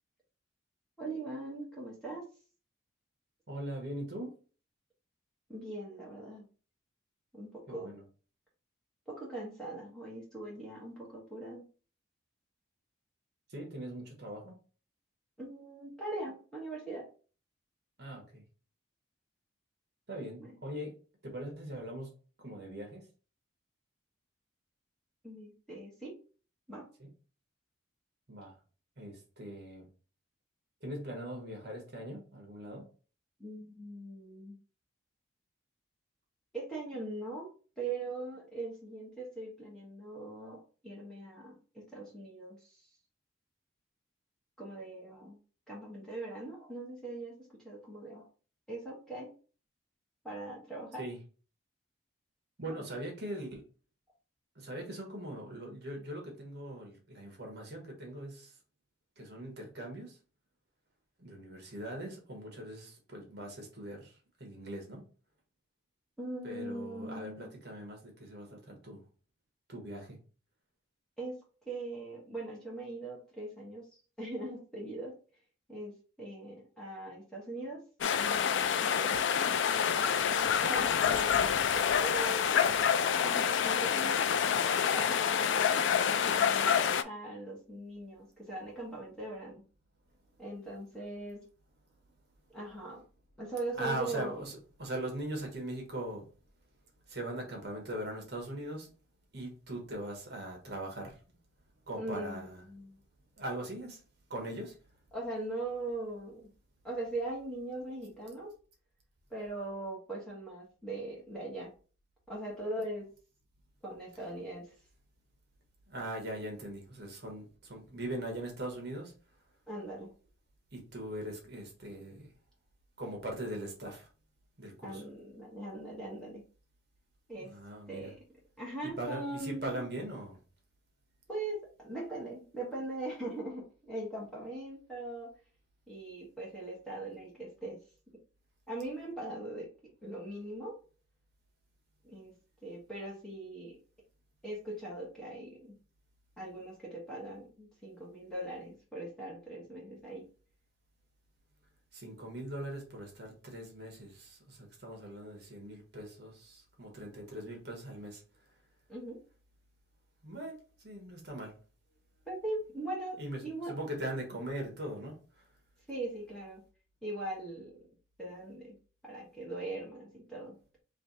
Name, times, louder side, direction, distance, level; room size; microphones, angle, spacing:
voice 1, 1.0-2.3 5.5-6.4 7.3-7.9 9.1-11.7 15.4-17.1 20.4-20.6 25.2-26.1 26.7-26.8 33.4-34.6 36.5-37.5 37.8-42.8 44.6-45.4 45.7-48.2 48.7-49.3 50.2-51.0 66.2-67.5 71.2-71.4 71.7-73.9 74.2-75.1 75.7-75.9 76.2-77.8 78.2-79.3 80.0-82.6 83.2-84.2 84.9-85.8 86.1-89.6 90.4-91.4 92.5-93.0 93.4-94.4 102.0-103.0 105.1-106.5 106.8-108.5 109.3-111.7 112.3-113.1 113.8-114.8 119.7-120.1 124.8-126.4 127.3-127.5 127.9-128.2 128.6-129.8 131.3-135.3 135.9-137.8 138.7-139.7 140.0-140.7 142.0-142.3 142.6-143.8 144.4-145.7 146.4-150.2 158.9-159.2 162.3-163.7 165.9-166.6 167.0-167.8 168.2-168.7 169.0-170.5, right 2 dB, 5° left, 1.3 m, -41 dB
voice 2, 3.5-4.4 7.7-8.0 13.5-14.5 18.0-18.4 20.1-20.9 21.2-22.1 22.4-23.0 27.0-27.1 28.3-28.5 29.0-29.9 30.8-32.8 51.0-51.2 52.6-53.6 54.5-58.6 59.2-60.2 61.2-65.0 66.4-69.0 69.7-70.2 93.8-96.3 97.1-98.9 99.3-101.4 101.9-102.6 103.4-104.0 104.3-104.7 115.9-119.1 120.7-122.3 123.0-124.1 124.6-125.0 127.4-128.1 129.0-130.4 151.9-158.2 160.2-161.5 163.2-165.5, right 1 dB, 50° right, 1.3 m, -41 dB
sound 1, 78.0-87.0, left 7 dB, 65° left, 0.3 m, -27 dB
3.3 x 3.0 x 4.1 m
head